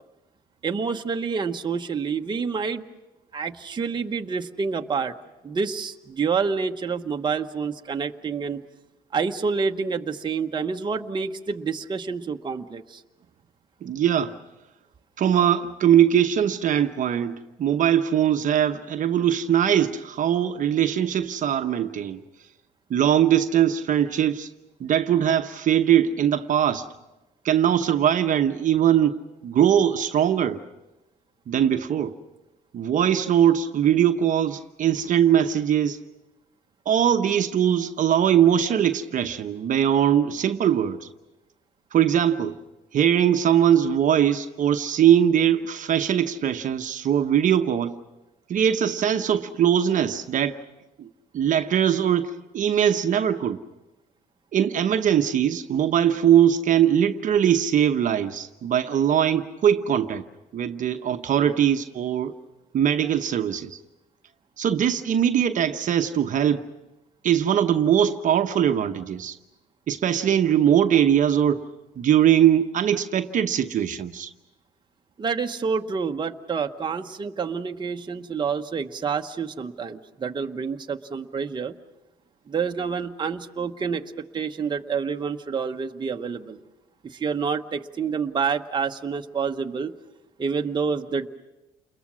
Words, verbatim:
emotionally and socially, we might actually be drifting apart. This dual nature of mobile phones connecting and isolating at the same time is what makes the discussion so complex. Yeah, from a communication standpoint, mobile phones have revolutionized how relationships are maintained. Long distance friendships that would have faded in the past can now survive and even grow stronger than before. Voice notes, video calls, instant messages, all these tools allow emotional expression beyond simple words. For example, hearing someone's voice or seeing their facial expressions through a video call creates a sense of closeness that letters or emails never could. In emergencies, mobile phones can literally save lives by allowing quick contact with the authorities or medical services. So, this immediate access to help is one of the most powerful advantages, especially in remote areas or during unexpected situations. That is so true, but uh, constant communications will also exhaust you sometimes. That will brings up some pressure. There is now an unspoken expectation that everyone should always be available. If you are not texting them back as soon as possible, even though if the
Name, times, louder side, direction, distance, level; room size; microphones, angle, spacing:
voice 1, 0.6-2.8 3.3-5.1 5.4-8.6 9.1-13.0 75.2-81.7 82.5-84.0 84.3-86.6 87.0-89.9 90.4-91.3, right 5 dB, 25° right, 1.0 m, -28 dB
voice 2, 13.8-14.4 15.2-22.2 22.9-24.5 24.8-26.9 27.4-30.6 31.5-32.2 32.7-36.0 36.9-41.1 41.9-42.6 42.9-48.0 48.5-50.6 51.0-51.1 51.3-53.6 54.5-60.2 60.5-62.3 62.7-63.8 64.6-66.7 67.2-69.4 69.9-71.6 72.0-74.3, right 9 dB, 50° right, 1.0 m, -21 dB
29.0 x 22.0 x 6.2 m
cardioid pair, 110°, 17 cm